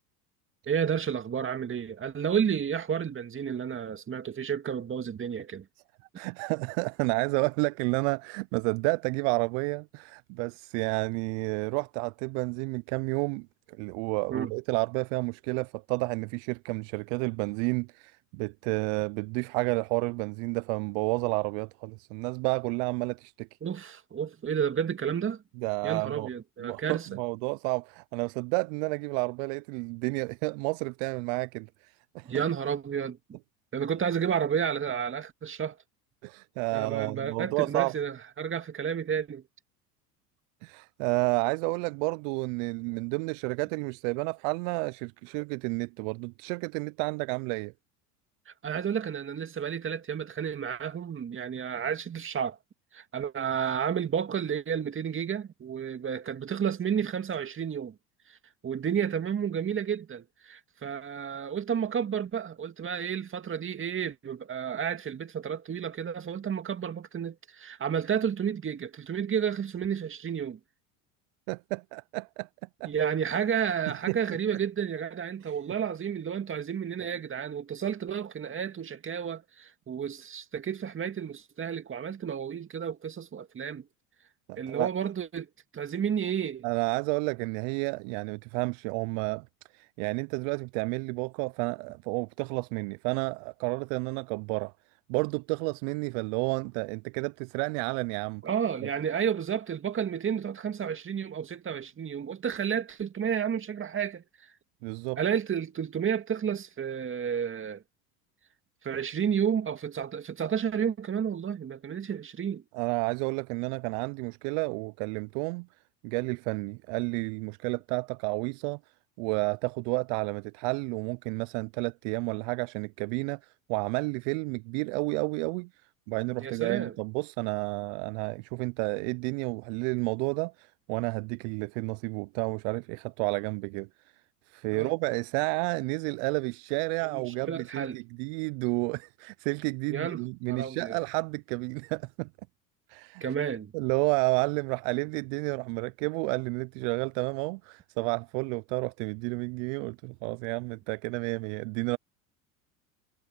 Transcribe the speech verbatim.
ايه يا درش الاخبار عامل ايه؟ قال قول لي ايه حوار البنزين اللي انا سمعته في شركه بتبوظ الدنيا كده. انا عايز اقول لك ان انا ما صدقت اجيب عربيه. بس يعني رحت حطيت بنزين من كام يوم و- امم ولقيت العربيه فيها مشكله، فاتضح ان في شركه من شركات البنزين بت بتضيف حاجه لحوار البنزين ده، فمبوظه العربيات خالص. الناس بقى كلها عماله تشتكي. اوف اوف، ايه ده, ده بجد الكلام ده؟ ده يا نهار مو... ابيض، ده مو- كارثه. موضوع صعب. انا ما صدقت ان انا اجيب العربيه، لقيت الدنيا مصر بتعمل معايا كده. يا نهار ابيض، ده انا كنت عايز اجيب عربيه على على اخر الشهر. انا ب- آه، موضوع برتب نفسي صعب. ده ارجع في كلامي تاني. آه عايز اقول لك برضو ان من ضمن الشركات اللي مش سايبانا في حالنا شركة شركة النت. برضو انت شركة النت عندك عاملة ايه؟ انا عايز اقول لك، انا انا لسه بقالي ثلاث ايام بتخانق معاهم، يعني عايز اشد في الشعر. انا عامل باقه اللي هي ال مئتين جيجا وكانت بتخلص مني في خمسة وعشرين يوم، والدنيا تمام وجميله جدا. فقلت اما اكبر بقى، قلت بقى ايه الفتره دي، ايه ببقى قاعد في البيت فترات طويله كده، فقلت اما اكبر باقه النت. عملتها تلتمية جيجا، تلتمية جيجا خلصوا مني في عشرين يوم. يعني حاجه حاجه غريبه جدا يا جدع انت، والله العظيم اللي هو انتوا عايزين مننا ايه يا جدعان؟ واتصلت بقى بخناقات وشكاوى، واشتكيت في حمايه المستهلك، وعملت مواويل كده وقصص وافلام. اللي هو انا برضو انتوا عايزين مني ايه؟ انا عايز اقول لك ان هي يعني ما تفهمش هم. يعني انت دلوقتي بتعمل لي باقة فانا ف- وبتخلص مني، فانا قررت ان انا اكبرها، برضو بتخلص مني. فاللي هو انت انت كده بتسرقني علني يا عم. اه يعني ايوه بالظبط، الباقه ال مئتين بتقعد خمسة وعشرين يوم او ستة وعشرين يوم، قلت خليها تلتمية يا عم، مش هجرى حاجه. بالظبط. الاقي ال تلتمية بتخلص في في عشرين يوم، او في تسعتاشر في تسعتاشر يوم كمان، والله ما كملتش ال عشرين. انا عايز اقول لك ان انا كان عندي مشكله وكلمتهم. جالي الفني قال لي المشكله بتاعتك عويصه وهتاخد وقت على ما تتحل، وممكن مثلا تلات ايام ولا حاجه عشان الكابينه. وعمل لي فيلم كبير قوي قوي قوي. وبعدين يا رحت جاي قايل له سلام. طب بص، انا انا شوف انت ايه الدنيا وحل لي الموضوع ده، وانا هديك اللي فيه النصيب وبتاع ومش عارف ايه. خدته على جنب كده في اه، ربع ساعة نزل قلب الشارع وجاب المشكله لي سلك اتحل. جديد وسلك جديد يا من من نهار الشقة ابيض، لحد الكابينة. كمان. اللي هو يا معلم راح قلب لي الدنيا، راح مركبه قال لي النت شغال تمام اهو، صباح الفل وبتاع. رحت مديله مية جنيه، قلت له خلاص يا عم انت كده مية مية اديني.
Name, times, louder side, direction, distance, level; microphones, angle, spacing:
voice 1, 0.7-5.7 14.3-14.5 23.6-25.4 25.8-27.1 32.3-33.4 33.7-35.8 36.7-39.4 48.6-52.6 52.9-57.9 58.6-70.6 72.8-83.8 84.6-85.5 85.7-86.7 98.4-104.2 105.2-107.8 108.8-112.6 126.4-127.0 134.7-134.9 137.0-138.0 139.9-140.2 140.5-141.0 143.2-143.7, right 8 dB, 30° right, 2.3 m, -31 dB
voice 2, 6.1-23.5 25.6-26.3 26.6-32.4 36.2-37.9 40.6-47.7 71.5-72.5 72.8-72.9 74.1-74.2 75.4-75.5 84.5-84.9 86.6-89.5 89.7-94.7 95.1-98.4 98.8-98.9 104.8-105.2 112.7-115.7 116.0-118.8 119.2-125.7 126.1-133.9 134.5-142.3 142.9-143.2 143.7-152.0, right 33 dB, 55° right, 0.7 m, -31 dB
hypercardioid pair, 85°, 44 cm